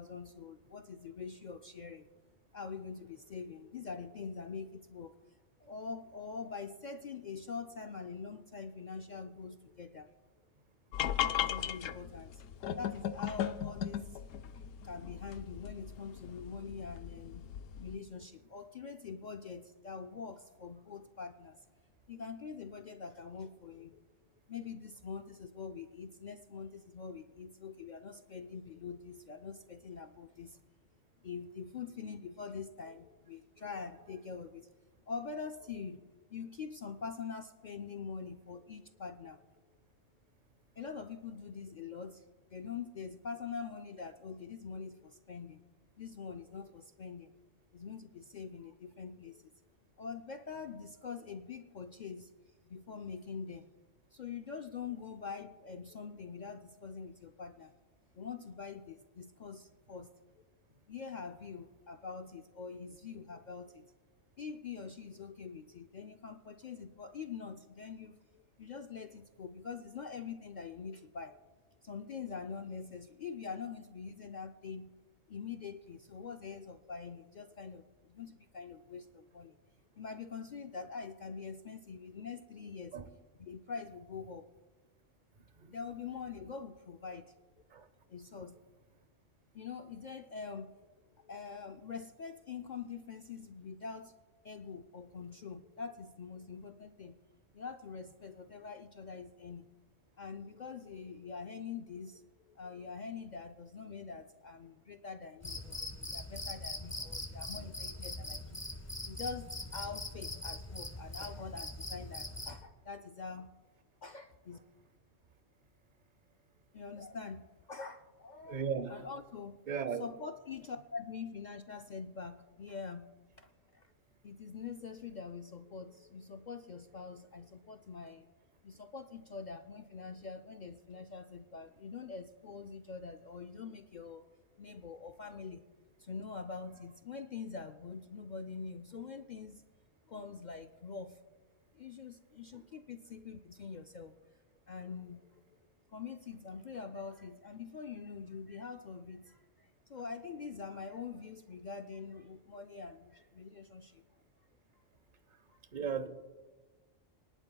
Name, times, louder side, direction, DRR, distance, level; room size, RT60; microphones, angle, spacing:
voice 1, 0.0-2.1 2.5-5.1 5.6-10.1 11.2-12.4 12.8-14.2 14.5-17.5 17.8-21.6 22.1-24.0 24.5-30.6 31.2-34.7 35.1-39.4 40.8-45.6 46.0-47.3 47.7-49.5 50.0-52.3 52.6-53.7 54.1-57.7 58.1-60.1 60.9-63.9 64.4-71.4 71.8-75.0 75.3-79.5 80.0-83.0 83.4-84.5 85.7-87.3 88.1-88.6 89.5-90.8 91.2-94.1 94.4-97.2 97.5-99.7 100.2-108.6 109.0-113.6 114.0-114.6 116.7-119.6 120.0-123.1 123.4-123.9 124.2-128.3 128.6-134.2 134.6-135.6 136.0-139.6 140.1-141.2 141.7-144.1 144.7-145.4 145.9-154.1 155.5-155.6, left 5 dB, 70° left, 6 dB, 0.4 m, -44 dB
sound 1, 10.9-18.0, left 10 dB, 85° left, 0.9 m, -37 dB
Cricket, 105.4-112.6, left 2 dB, 15° left, 1.1 m, -42 dB
voice 2, 118.4-119.0 119.7-120.0 155.7-156.1, right 7 dB, 45° right, 11 dB, 0.8 m, -36 dB
24.0 x 11.0 x 2.3 m, 1.3 s
omnidirectional pair, 1.3 m